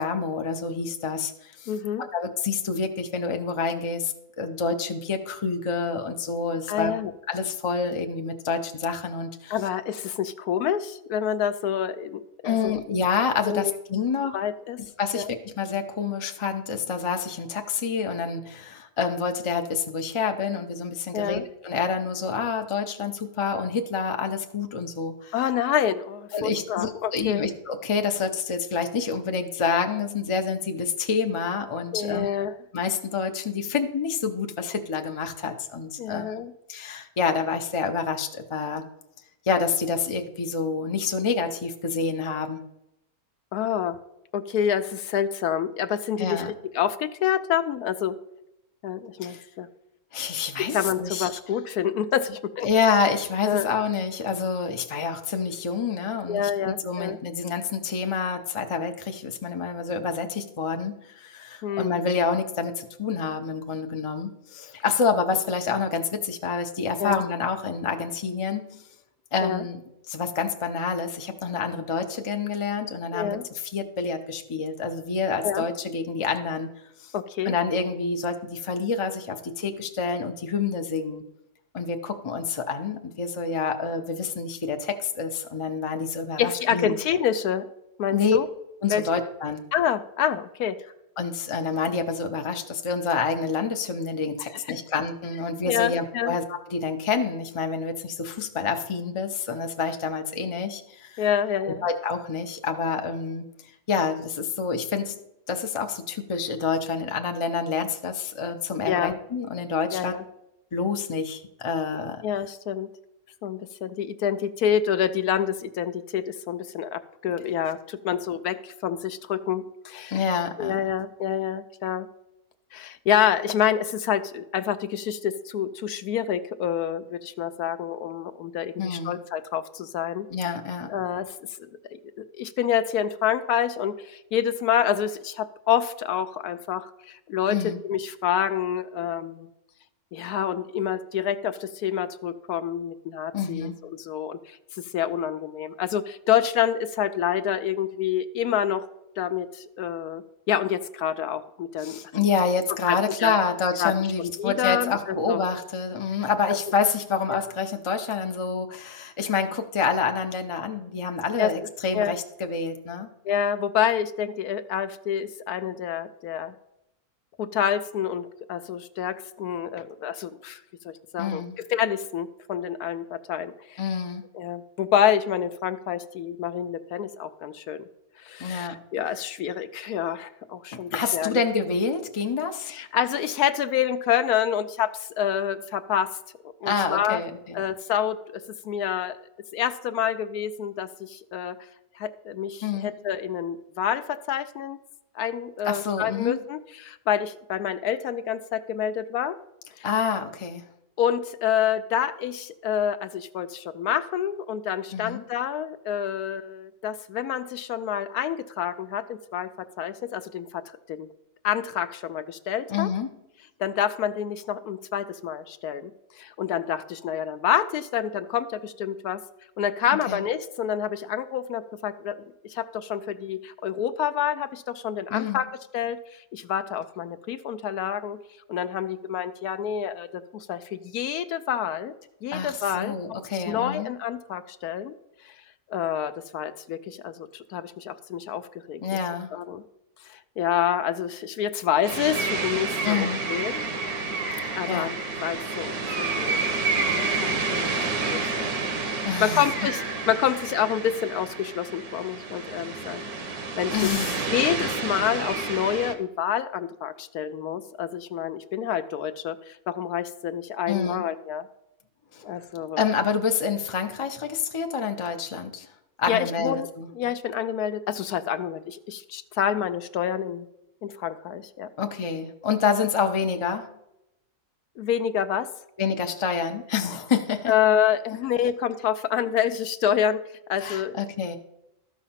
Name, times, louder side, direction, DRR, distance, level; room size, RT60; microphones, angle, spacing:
voice 1, 0.0-1.7 2.0-6.9 7.3-9.6 12.4-14.4 15.0-25.3 26.3-32.3 32.7-36.3 36.7-38.8 39.4-42.6 46.2-46.5 49.2-49.4 50.1-51.3 52.6-68.8 69.3-76.7 77.0-77.1 77.4-81.2 81.7-87.0 88.1-88.4 88.8-89.6 91.2-101.2 101.7-103.5 103.9-105.2 105.5-110.1 110.7-112.2 120.1-120.8 128.8-129.2 130.3-131.0 137.5-137.8 143.3-143.7 151.8-163.1 171.2-171.6 173.8-174.2 178.4-178.8 180.9-182.8 186.7-187.6 192.6-193.0 195.6-196.4 199.8-200.7 204.9-205.2 212.7-213.1 220.1-220.2 225.1-225.4 232.3-233.9 238.8-239.3 242.8-243.2 244.3-244.9 247.7-248.0 249.0-249.5 253.7-254.2 260.7-261.0 262.1-262.2 262.8-265.7 266.0-266.9 271.8-273.7 275.8-277.5 280.6-281.4, left 5 dB, 35° left, 5 dB, 0.4 m, -27 dB
voice 2, 1.7-2.0 6.7-7.1 9.5-12.8 13.5-13.7 14.3-14.8 15.1-15.3 21.1-21.4 25.3-27.5 31.9-32.6 36.0-36.5 43.5-44.0 44.3-48.1 48.8-49.7 50.6-52.7 53.5-53.7 56.3-57.2 61.6-62.0 67.0-67.2 69.4-69.6 73.1-73.4 75.4-75.7 77.1-77.5 86.4-87.6 88.0-88.5 88.9-89.0 89.7-90.8 94.7-94.8 95.6-96.3 101.2-101.8 108.9-109.2 109.9-110.2 112.2-112.9 113.4-120.2 120.6-122.1 122.7-130.3 130.9-131.3 131.9-139.5 140.1-148.9 149.2-152.0 152.9-153.3 153.8-153.9 154.2-155.4 156.5-156.6 157.3-157.4 161.4-161.5 161.9-162.1 163.2-166.5 167.4-170.6 170.8-173.8 174.3-177.8 178.2-181.4 182.7-186.1 186.4-187.2 187.5-188.2 188.6-189.2 189.5-191.6 192.0-194.8 195.1-199.3 199.8-199.9 201.0-209.5 209.8-210.6 210.9-211.1 211.4-212.9 213.6-219.2 219.6-222.2 222.5-225.5 225.7-228.2 228.5-231.9 232.2-234.9 235.2-235.3 235.7-239.0 239.3-239.6 240.0-243.6 244.5-244.9 245.2-246.4 246.9-247.7 248.1-248.5 249.2-253.0 253.6-253.9 254.3-261.5 262.2-262.8 266.1-266.7 266.9-270.5 270.8-271.7 274.8-275.5 277.5-280.2 280.5-281.0, left 9 dB, 80° left, 10 dB, 1.1 m, -27 dB
sound 1, 241.8-255.9, right 3 dB, 70° right, 1.6 m, -29 dB
13.0 x 4.9 x 5.7 m, 0.86 s
omnidirectional pair, 1.6 m